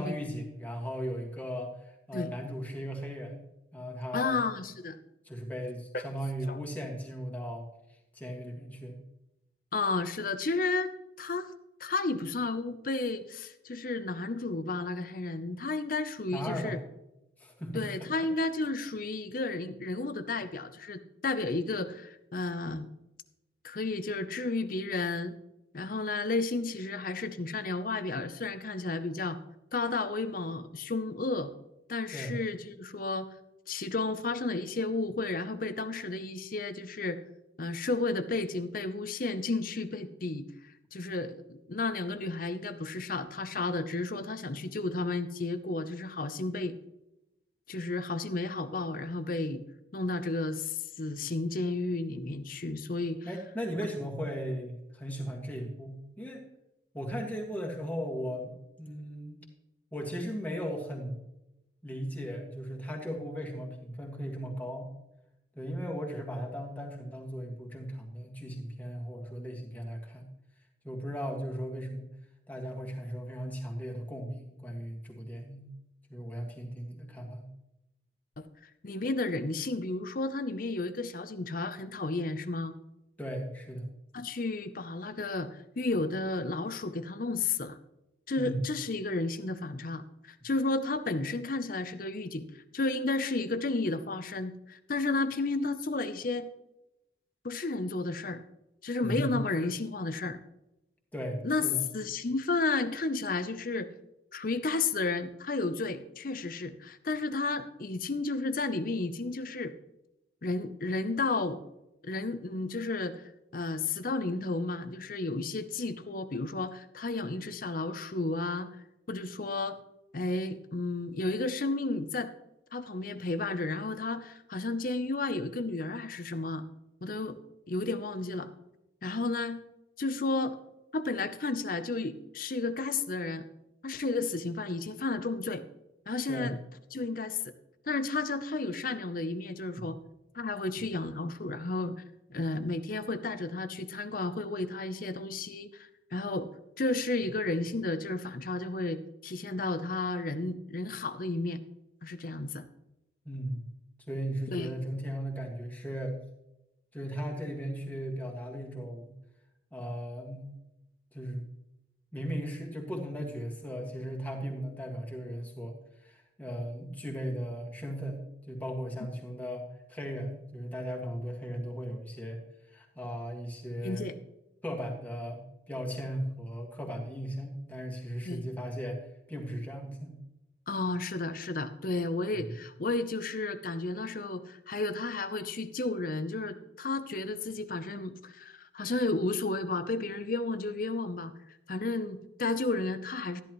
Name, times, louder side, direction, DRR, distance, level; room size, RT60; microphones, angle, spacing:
voice 1, 0.0-3.4 3.7-4.4 5.2-7.7 8.1-9.0 16.3-16.8 17.4-18.1 32.1-32.3 53.2-56.5 56.9-58.5 58.8-59.4 59.9-61.2 61.8-64.9 65.5-70.3 70.8-72.1 72.5-75.7 76.1-77.5 83.2-83.9 88.4-88.6 90.4-90.5 99.0-99.4 101.1-101.9 136.3-136.5 153.2-153.6 154.1-156.2 156.9-159.1 159.7-160.5 161.1-161.5 162.1-174.1 174.6-179.0 179.3-180.2 182.5-182.6, equal, 10° left, 0 dB, 1.8 m, -37 dB
voice 2, 4.1-5.0 5.9-6.0 6.5-6.6 9.7-10.9 11.2-11.5 11.8-16.8 17.7-22.9 23.6-25.3 25.7-29.4 29.7-31.5 31.9-33.3 33.7-37.2 37.6-40.5 40.9-46.8 47.7-49.6 49.9-53.3 78.4-78.5 78.8-82.7 84.1-87.8 88.3-96.5 97.4-98.4 98.8-100.4 101.4-101.7 101.9-103.9 104.3-109.7 110.4-111.6 112.0-113.2 113.5-118.7 119.1-119.8 120.1-122.3 122.7-126.6 127.0-127.4 127.7-128.5 129.0-129.6 130.0-130.6 130.9-133.5 133.8-135.6 136.1-136.6 136.9-137.5 137.9-140.0 140.3-142.0 142.3-146.5 146.8-151.6 152.0-152.7 154.5-154.7 173.8-174.2 178.2-178.4 180.7-191.3 191.7-193.4, left 3 dB, 50° left, 12 dB, 0.7 m, -32 dB
13.0 x 11.0 x 3.1 m, 0.91 s
head